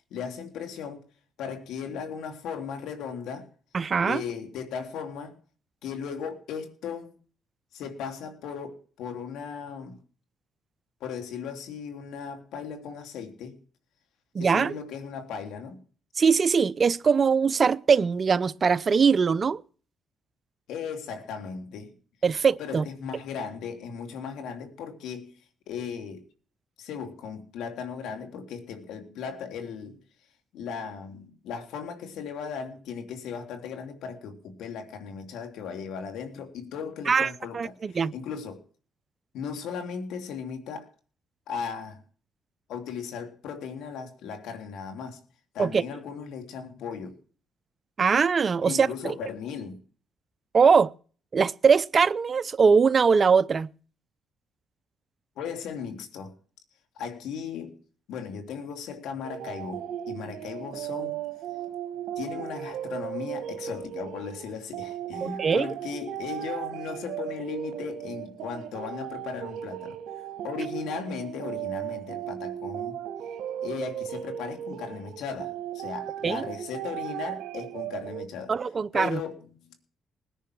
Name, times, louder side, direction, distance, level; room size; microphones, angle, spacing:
voice 1, 0.1-1.0 1.4-3.5 4.0-5.3 5.8-7.1 7.7-10.0 11.0-13.6 14.4-15.8 20.7-21.9 22.6-25.3 25.7-26.2 26.8-30.0 30.5-38.6 39.3-40.9 41.5-42.0 42.7-45.2 45.5-47.2 48.6-49.8 55.4-56.3 57.0-57.8 58.1-61.2 62.2-70.0 70.4-73.0 73.6-78.6 78.9-79.7, left 6 dB, 85° left, 3.5 m, -37 dB
voice 2, 3.7-4.2 14.3-14.8 16.1-19.6 22.2-22.8 37.1-38.1 45.6-45.8 48.0-49.1 50.5-50.9 51.3-53.7 65.2-65.7 76.2-76.5 78.5-79.2, right 5 dB, 40° right, 0.7 m, -22 dB
sound 1, 59.2-78.3, right 11 dB, 85° right, 1.2 m, -36 dB
20.0 x 10.0 x 6.3 m
cardioid pair, 90°, 0 cm